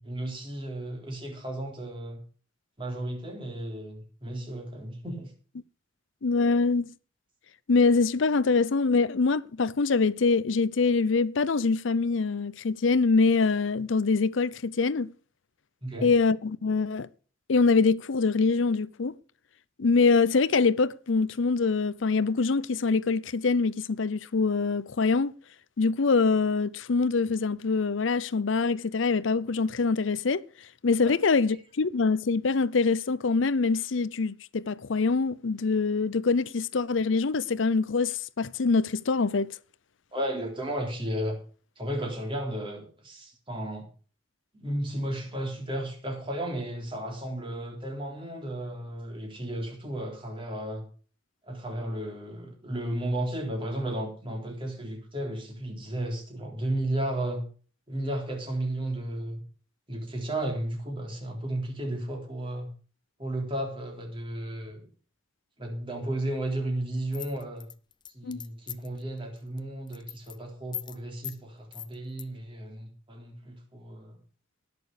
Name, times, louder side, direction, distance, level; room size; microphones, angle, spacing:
voice 1, 0.0-2.2 2.8-5.3 15.8-16.1 31.0-31.1 40.1-41.4 41.8-43.9 44.5-50.9 51.5-57.4 57.9-59.4 59.9-62.7 63.2-64.9 65.6-67.7 68.1-74.2, right 1 dB, 25° right, 3.7 m, -34 dB
voice 2, 6.2-6.9 7.7-15.1 16.0-17.1 17.5-19.2 19.8-25.3 25.8-30.4 30.8-39.5 68.2-68.4, left 4 dB, 70° left, 0.6 m, -24 dB
sound 1, 67.1-69.0 69.4-69.6 69.9-70.4 70.7-71.0 71.2-71.4 71.7-72.2, left 10 dB, 20° left, 0.5 m, -39 dB
19.0 x 6.9 x 5.0 m
head